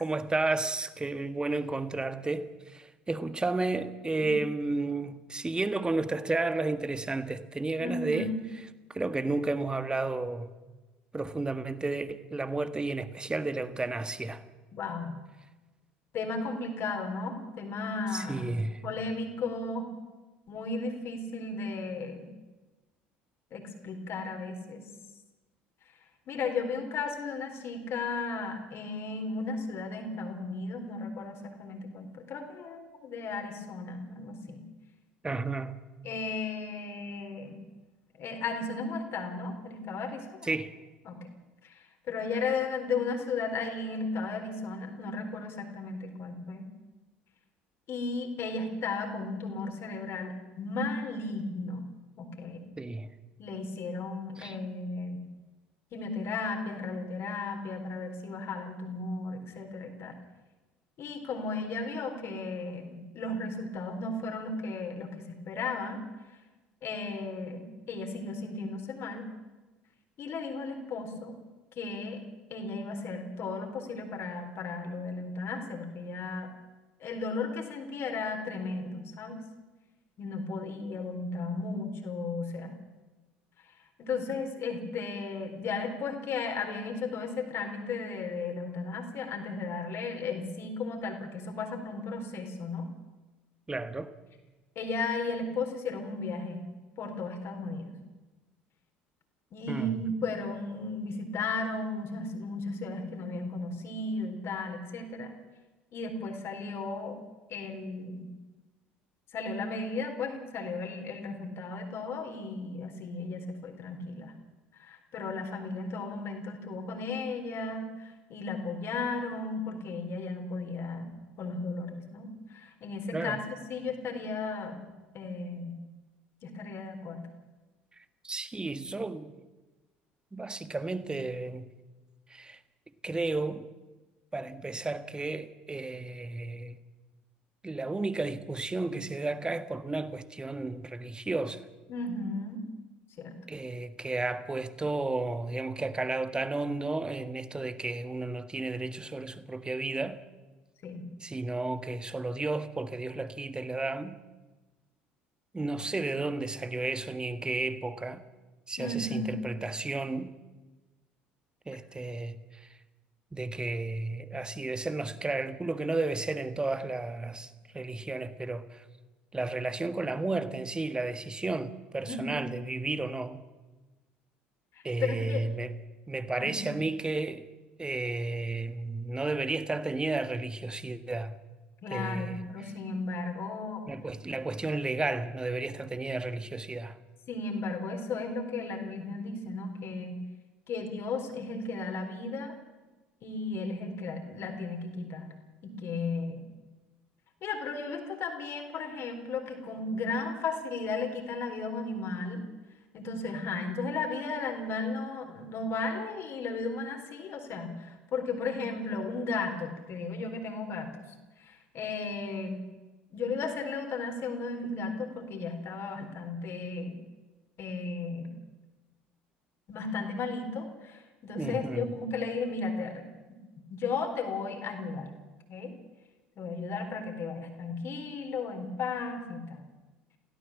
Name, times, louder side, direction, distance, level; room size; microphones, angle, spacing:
voice 1, 0.0-8.3 8.9-10.5 11.1-14.4 18.1-18.8 35.2-35.8 40.4-40.7 52.8-53.1 54.4-54.5 93.7-94.1 99.7-100.0 123.1-123.4 128.2-129.3 130.3-131.7 132.3-132.6 133.0-133.7 134.3-136.8 137.6-141.6 143.5-150.2 151.2-154.2 155.5-158.2 158.7-160.3 161.7-162.4 163.3-168.8 169.3-173.4 174.8-175.7 176.1-177.4 177.8-181.3 181.9-182.4 183.9-187.0 221.4-221.9, right 2 dB, 15° right, 1.6 m, -32 dB
voice 2, 7.8-8.4 14.7-15.2 16.1-18.5 18.8-19.9 20.5-22.3 23.5-24.8 26.3-34.6 36.0-37.5 38.1-40.5 41.1-41.2 41.6-46.7 47.9-51.8 52.2-52.6 53.4-55.2 55.9-60.2 61.0-65.2 65.5-66.0 66.8-69.2 70.2-71.4 71.8-72.2 72.5-76.5 77.0-79.4 80.2-82.7 84.0-92.9 94.8-96.6 97.0-97.9 99.5-105.3 105.9-107.2 107.5-108.3 109.3-114.3 114.8-121.1 121.4-124.8 125.1-125.7 126.4-127.2 141.9-142.6 143.2-143.4 150.8-151.0 158.8-159.4 172.0-172.5 174.7-175.4 176.4-176.7 181.8-183.8 187.3-190.2 190.7-192.5 193.2-195.3 195.6-196.4 197.4-202.4 202.9-211.0 211.4-212.6 213.1-217.0 217.6-218.3 219.7-223.1 223.7-225.1 225.5-225.7 226.4-229.6, left 3 dB, 45° left, 4.1 m, -35 dB
27.5 x 16.5 x 7.4 m
figure-of-eight pair, 60°, 6 cm